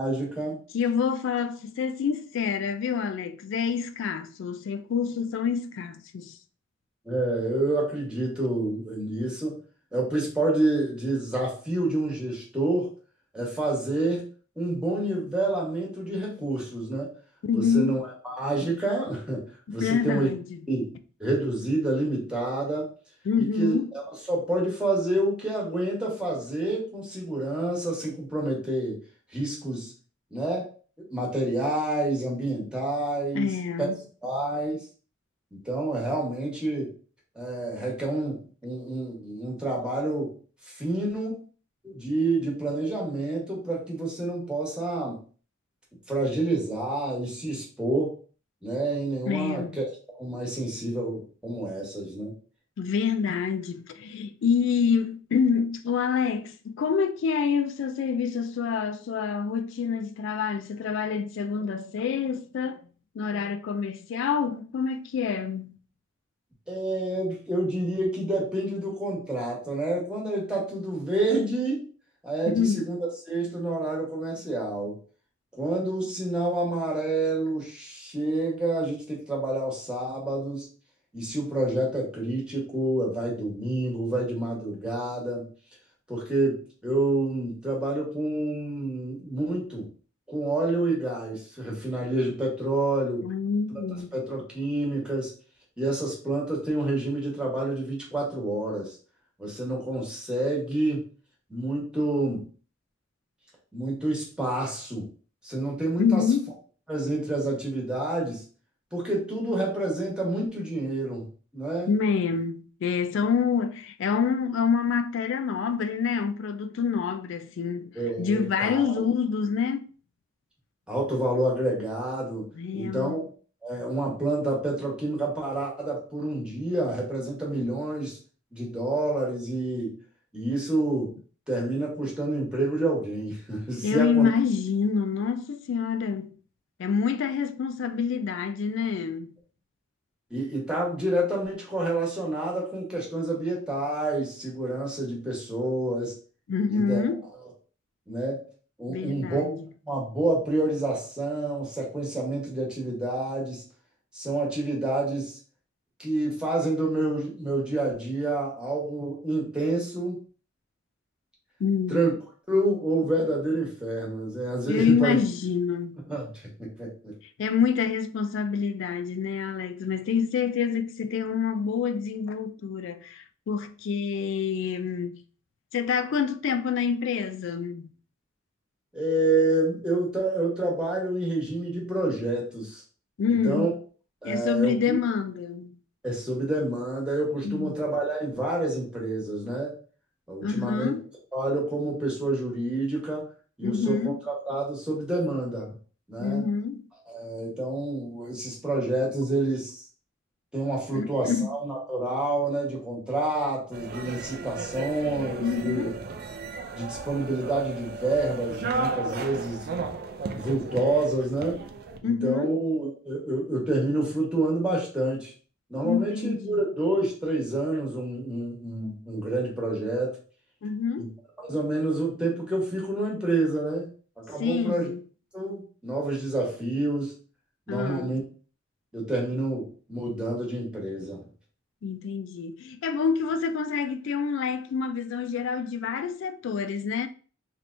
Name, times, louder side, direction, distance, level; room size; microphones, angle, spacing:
voice 1, 0.0-0.6 7.0-9.5 9.9-12.9 13.3-14.2 14.6-17.1 17.5-20.3 20.7-20.9 21.2-22.9 23.4-24.0 24.3-29.0 29.3-29.9 30.3-30.7 31.0-33.9 34.2-34.8 35.5-36.9 37.3-40.4 40.7-41.5 41.8-45.2 46.1-48.1 48.6-52.4 66.7-71.8 72.2-73.0 73.3-75.0 75.5-80.7 81.1-85.5 86.1-89.9 90.3-93.3 94.1-95.3 95.8-99.0 99.4-101.1 101.5-102.4 103.7-105.1 105.4-106.3 106.9-108.4 108.9-111.3 111.5-111.9 117.9-118.9 120.9-122.5 122.7-123.2 123.6-128.2 128.5-129.9 130.3-131.1 131.5-134.3 140.3-146.1 146.7-147.0 148.1-148.4 148.8-149.6 149.8-153.6 154.1-155.4 156.0-160.2 161.9-162.2 162.5-165.2 166.1-166.3 166.6-167.1 178.9-182.8 183.4-183.7 184.2-185.0 186.0-189.8 190.3-190.9 191.3-193.3 193.6-195.7 196.1-196.4 197.1-199.8 200.5-205.9 206.7-209.8 210.3-211.6 212.0-215.3 215.7-220.1 221.0-221.1 221.4-223.9 224.2-224.9 225.3-227.1 227.7-228.2 228.9-231.2, right 2 dB, 5° right, 1.2 m, -28 dB
voice 2, 0.7-6.4 17.4-18.0 19.7-20.6 23.3-23.9 33.3-34.0 49.3-49.8 52.8-62.8 63.2-65.8 72.5-72.9 93.2-94.1 106.0-106.5 111.9-117.9 118.2-119.9 122.6-123.3 133.8-136.3 136.8-139.3 146.5-147.2 148.9-149.7 161.6-162.0 164.7-166.0 167.4-175.2 175.7-177.9 183.2-183.8 184.2-185.8 187.4-187.8 190.4-191.1 193.6-194.2 196.2-196.8 200.9-201.5 205.4-206.0 212.0-212.6 215.8-216.6 220.6-221.1 224.4-225.0 227.7-228.2 231.8-237.1, left 6 dB, 65° left, 0.3 m, -27 dB
sound 1, 203.7-212.0, right 4 dB, 50° right, 0.4 m, -34 dB
3.3 x 2.9 x 2.6 m
head